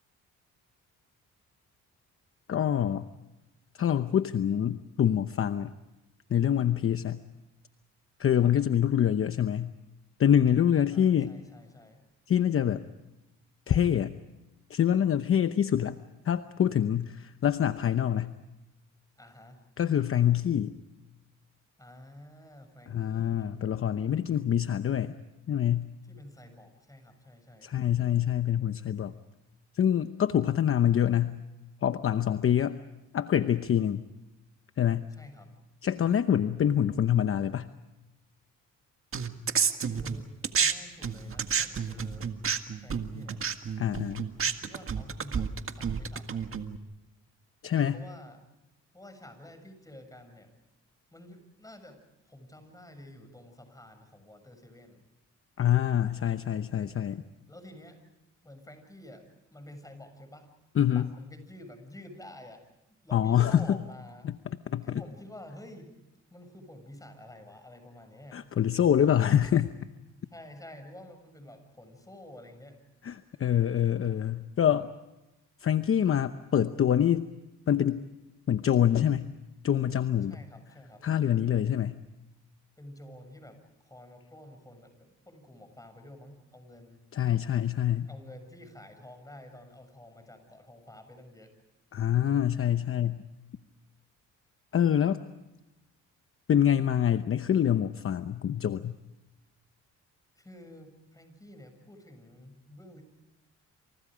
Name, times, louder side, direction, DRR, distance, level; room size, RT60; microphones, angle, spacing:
voice 1, 2.5-3.0 3.8-5.7 6.3-7.2 8.2-9.7 10.2-11.3 12.3-12.8 13.7-14.2 14.7-16.0 16.2-18.3 19.8-20.8 22.9-25.1 25.5-25.9 27.6-29.1 29.7-31.4 31.8-32.8 33.1-34.0 34.8-35.1 35.8-37.7 43.8-44.3 47.6-48.0 55.6-57.2 60.7-61.1 63.1-63.8 64.2-65.0 68.3-69.7 73.0-74.9 75.6-77.3 77.7-78.0 78.5-79.3 79.6-80.3 81.0-82.0 87.1-88.1 91.9-93.2 94.7-95.2 96.5-99.0, left 9 dB, 45° left, 10 dB, 0.9 m, -25 dB
voice 2, 10.9-12.0 19.2-19.6 21.8-23.5 24.3-24.5 26.1-27.7 35.2-35.5 39.5-42.3 42.8-43.4 44.4-46.4 47.9-48.4 48.9-50.5 51.1-52.0 52.3-55.0 57.5-58.0 58.4-60.5 60.9-64.3 64.8-65.9 66.3-68.4 69.0-69.4 70.3-72.8 80.3-81.1 82.8-87.0 88.1-91.5 100.4-103.0, left 1 dB, 10° left, 7 dB, 7.2 m, -50 dB
sound 1, 39.1-40.7 41.0-46.8, right 6 dB, 45° right, 1.8 m, -30 dB
28.5 x 28.0 x 5.1 m, 0.97 s
cardioid pair, 90°, 30 cm